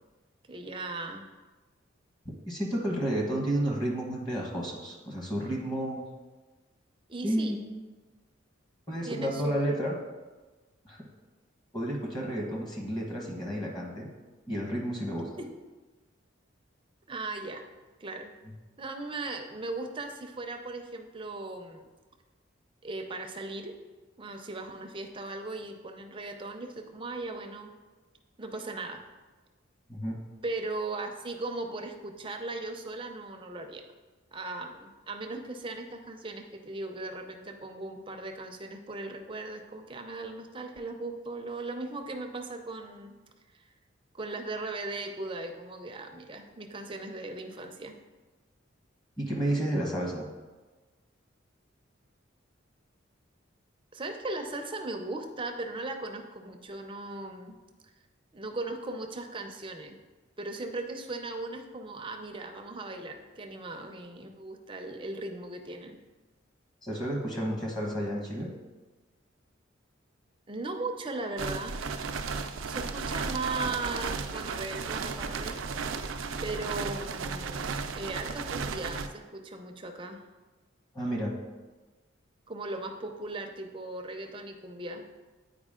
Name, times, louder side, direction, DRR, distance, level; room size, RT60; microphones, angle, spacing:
voice 1, 0.5-1.3 7.1-7.7 9.0-9.8 15.4-15.5 17.1-17.6 18.0-18.3 18.8-21.9 22.8-23.7 24.2-27.7 28.4-29.0 30.4-33.8 34.3-43.2 43.5-43.6 44.1-48.0 53.9-57.6 58.3-60.0 60.4-66.0 70.5-71.8 72.7-75.6 76.4-80.2 82.5-85.1, right 2 dB, 25° right, 4 dB, 0.6 m, -38 dB
voice 2, 2.5-6.0 7.2-7.6 8.9-9.9 10.8-11.0 11.7-14.1 14.5-15.3 29.9-30.2 49.2-50.2 66.8-68.5 80.9-81.3, right 1 dB, 20° left, -1 dB, 1.3 m, -31 dB
sound 1, 71.4-79.1, right 5 dB, 80° right, 0.5 m, -34 dB
9.1 x 4.7 x 3.7 m, 1.3 s
head